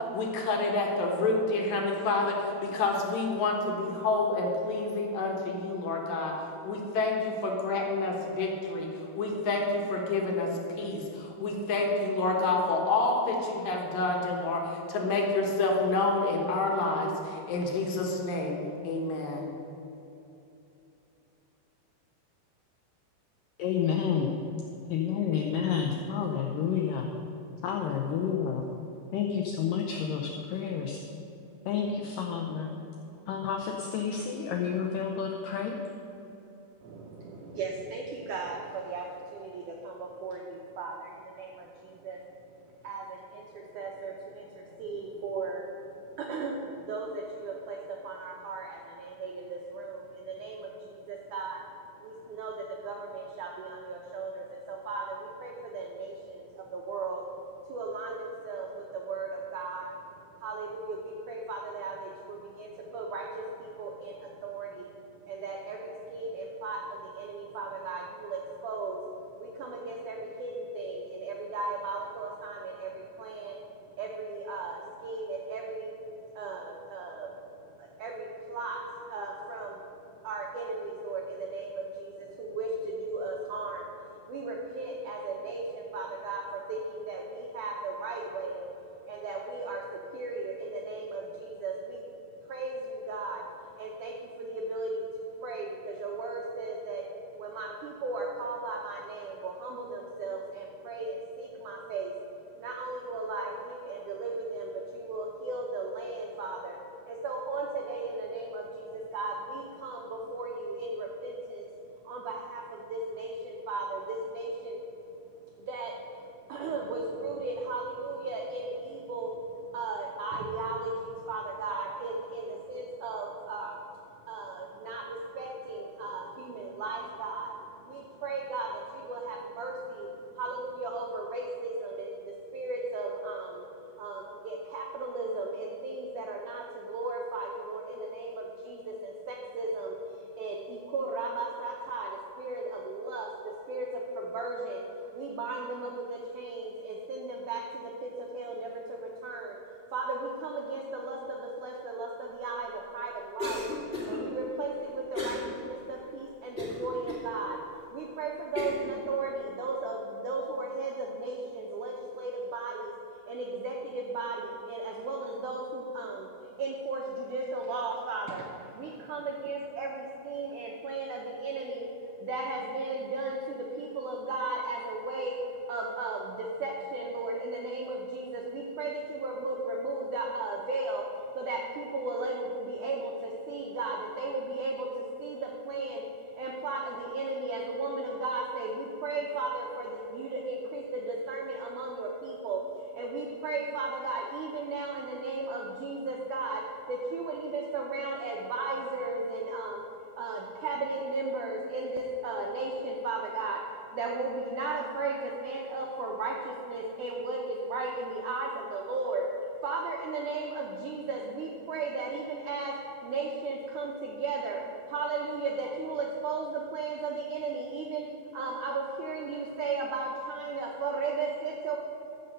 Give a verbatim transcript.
we cut it at the root, dear Heavenly Father, because we want to be whole and pleasing unto you, Lord God. We thank you for granting us victory. We thank you for giving us peace. We thank you, Lord God, for all that you have done, dear Lord, to make yourself known in our lives. In Jesus' name, amen. Amen. Amen. Amen. Hallelujah. Hallelujah. Thank you so much for those prayers. Thank you, Father. Uh, Prophet Stacy, are you available to pray? Yes, thank you, God, for the opportunity to come before you, Father, in the name of Jesus, as an intercessor to intercede for those that you have placed upon our heart as a mandate in this room. In the name of Jesus, God, we know that the government shall be on your shoulders. And so, Father, we pray for the nations of the world to align themselves with the word of God. Hallelujah. We pray, Father, now that you will begin to put righteous people in authority, and that every scheme and plot of the enemy, Father God, you will expose. We come against every hidden thing and every diabolical assignment, every plan, every uh, scheme, and every uh, uh, every plot uh, from our enemies, Lord, in the name of Jesus, who wish to do us harm. We repent as a nation, Father God, for thinking that we have the right way and that we are superior in the name of Jesus. We praise you, God, and thank you for the ability to pray, because your word says that when my people are called by my name, will humble themselves and pray and seek my face, not only will I heal and deliver them, but you will heal the land, Father. And so on today, in the name of Jesus, God, we come before you in repentance on behalf of this nation, Father, this nation that was rooted, hallelujah, in evil uh, ideologies, Father God, in, in the sense of uh, uh, not respecting uh, human life, God. We pray, God, that you will have mercy, hallelujah, over racism and the spirits of um, um, capitalism and things that are not to glorify you, Lord, in the name of Jesus, and sexism and ikurabasata, the spirit of lust, the spirits of perversion. We bind them up with the chains and send them back to the pits of hell, never to return. Father, we come against the lust of the flesh, the lust of the eye, the pride of life, and we replace it with the righteousness of peace and the joy of God. We pray for those in authority, those of those who are heads of nations, legislative bodies, and executive bodies, and as well as those who um, enforce judicial laws, Father. We come against every scheme and plan of the enemy that has been done to the people of God as a way of, of deception, Lord, in the name of Jesus. We pray that you will remove the uh, veil so that people will able, be able to see, God, that they will be able to see the plan and plot of the enemy. As the woman of God said, we pray, Father, for the, you to increase the discernment among your people. And we pray, Father God, even now in the name of Jesus, God, that you would even surround advisors and um, uh, cabinet members in this uh, nation, Father God, that will be not afraid to stand up for righteousness and what is right in the eyes of the Lord. Father, in the name of Jesus, we pray that even as nations come together, hallelujah, that you will expose the plans of the enemy. Even um, I was hearing you say about China,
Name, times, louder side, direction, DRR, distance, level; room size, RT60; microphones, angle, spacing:
voice 1, 0.1-6.3 6.6-8.9 9.2-19.5, left 3 dB, 65° left, 0 dB, 2.6 m, -28 dB
voice 2, 23.6-24.3 24.9-27.1 27.6-28.6 29.1-31.0 31.7-32.7 33.3-35.8, left 7 dB, 80° left, 2 dB, 1.9 m, -30 dB
voice 3, 36.8-42.2 42.8-45.6 46.2-51.6 52.0-57.2 57.7-59.9 60.4-64.9 65.3-69.0 69.4-73.6 74.0-75.9 76.4-77.3 77.8-78.8 79.1-79.8 80.2-83.9 84.3-88.7 89.1-89.8 90.1-92.0 92.5-93.4 93.8-95.1 95.4-97.0 97.4-102.1 102.6-106.8 107.0-111.6 112.1-114.8 115.6-115.9 116.5-119.3 119.7-123.8 124.3-127.5 127.8-130.1 130.4-132.2 132.5-133.6 134.0-140.0 140.4-143.9 144.2-144.8 145.1-149.6 149.9-153.6 154.0-157.6 157.9-162.9 163.3-166.3 166.6-168.4 168.7-171.9 172.2-175.4 175.7-181.0 181.4-184.9 185.2-186.0 186.4-192.6 193.0-196.6 196.9-199.9 200.2-203.6 203.9-209.2 209.6-212.7 213.0-214.6 214.9-218.1 218.3-221.8, right 3 dB, 80° right, 0 dB, 1.8 m, -35 dB
Cough, 153.4-154.2 155.1-155.5 155.9-156.0 156.6-157.2 157.8-157.9 158.5-158.9, left 3 dB, 15° left, 2.1 m, -34 dB
14.0 x 5.4 x 6.7 m, 2.9 s
omnidirectional pair, 4.7 m